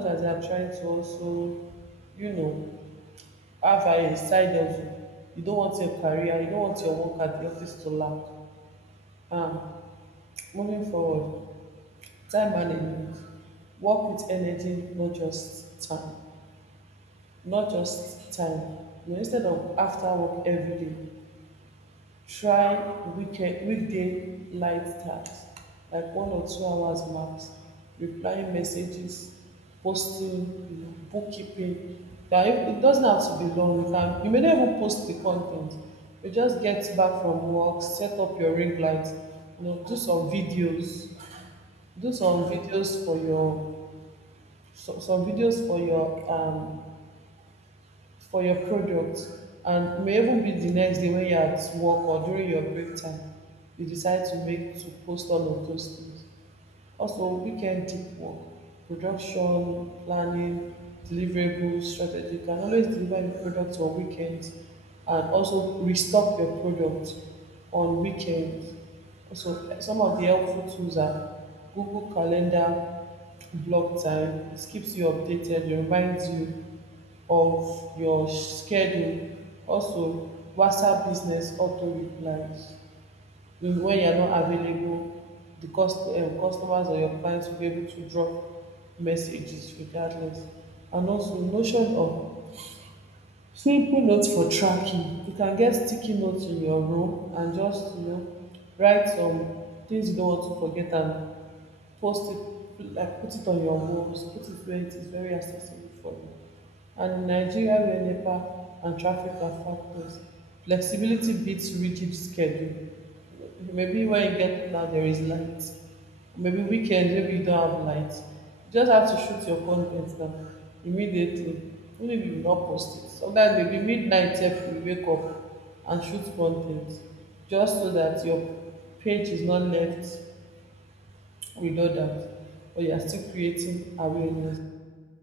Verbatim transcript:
As I'm trying to also, you know, have a side hustle. You don't want your career, you don't want your work at the office to lack. Ah, moving forward, time management. Work with energy, not just time. Not just time. You know, instead of after work every day, try weekend weekday light tasks, like one or two hours max, replying messages, posting, you know, bookkeeping. That it it doesn't have to be long. You can you may not even post the content. You just get back from work, set up your ring light, you know, do some videos, do some videos for your so, some videos for your um for your product, and it may even be the next day when you're at work or during your break time you decide to make to post all of those things. Also, weekend deep work, production, planning, deliverables, strategy. You can always deliver your products on weekends and also restock your product on weekends. Also, some of the helpful tools are Google Calendar, block time. It keeps you updated, it reminds you of your schedule. Also, WhatsApp business auto replies. When when you're not available, the cost, um, customers or your clients will be able to drop messages regardless. And also, notion of simple notes for tracking. You can get sticky notes in your room and just, you know, write some things you don't want to forget and post it, like put it on your walls, put it where it is very accessible for you. And in Nigeria, where NEPA and traffic are factors, flexibility beats rigid schedule. Maybe when you get now there is light. Maybe weekend, maybe you don't have light. You just have to shoot your content now immediately. Even if you will not post it. Sometimes maybe midnight if you wake up and shoot content. Just so that your page is not left without that. But you are still creating awareness.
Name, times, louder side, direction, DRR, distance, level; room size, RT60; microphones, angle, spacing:
voice 1, 0.0-1.5 2.2-2.6 3.6-4.9 5.4-8.1 9.3-9.6 10.5-11.3 12.3-13.1 13.8-15.5 15.9-16.1 17.4-17.9 18.4-18.6 19.1-21.0 22.3-24.2 24.5-25.2 25.9-27.5 28.0-29.2 29.8-31.8 32.3-35.7 36.2-39.0 39.6-41.4 42.0-43.6 44.8-46.8 48.3-49.3 49.6-53.2 53.8-54.6 55.1-56.1 57.0-58.3 58.9-60.6 61.1-64.4 65.1-66.9 67.7-68.6 69.3-71.2 71.7-72.8 73.5-76.5 77.3-77.6 77.9-79.2 79.7-80.2 80.6-82.5 83.6-85.0 85.6-88.3 89.0-90.3 90.9-92.1 92.6-92.7 93.6-98.2 98.8-99.5 99.9-101.1 102.0-102.4 102.8-104.2 104.5-105.4 105.7-106.3 107.0-108.4 108.8-110.1 110.7-112.7 113.4-115.5 116.3-118.1 118.7-120.3 120.8-121.6 122.0-122.9 123.2-125.2 125.8-126.9 127.5-128.4 129.0-130.2 131.6-132.2 132.8-134.6, right 2 dB, 35° right, 5 dB, 0.4 m, -26 dB
5.8 x 3.5 x 5.1 m, 1.5 s
head